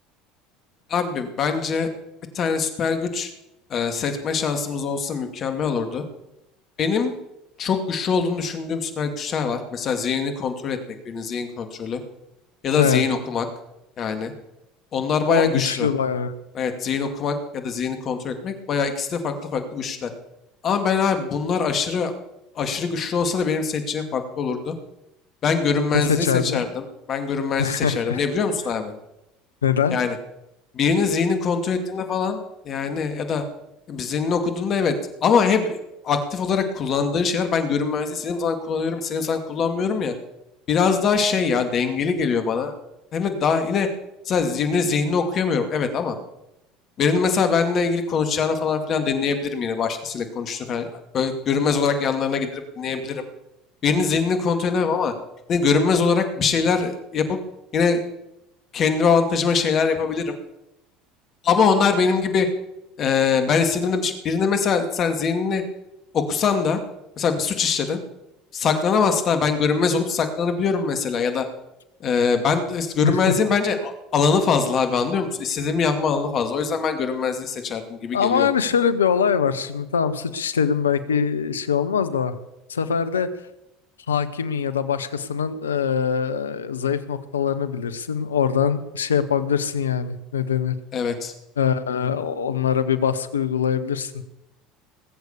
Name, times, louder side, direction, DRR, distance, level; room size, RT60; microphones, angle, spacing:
voice 1, 0.9-1.9 2.3-3.3 3.7-6.0 6.8-7.1 7.6-10.8 11.0-12.0 12.6-13.5 14.0-14.3 14.9-15.9 16.5-20.1 20.6-22.1 22.6-24.7 25.4-28.9 29.9-30.1 30.7-32.4 32.6-33.4 33.9-34.9 35.2-35.8 36.0-40.1 40.7-42.7 43.1-43.9 44.3-46.2 47.0-50.9 51.1-53.2 53.8-55.1 55.5-57.4 57.7-58.0 58.7-60.3 61.4-62.5 63.0-65.6 66.1-66.8 67.2-68.0 68.5-71.5 72.0-78.5 90.9-91.3, left 5 dB, 45° left, 7 dB, 2.5 m, -23 dB
voice 2, 15.3-16.3 25.9-26.6 27.6-28.2 29.6-30.0 73.0-73.3 78.1-82.4 82.7-83.3 84.1-90.8 91.6-94.2, left 7 dB, 90° left, 13 dB, 0.9 m, -23 dB
19.5 x 8.2 x 6.9 m, 0.91 s
hypercardioid pair, 70°, 0 cm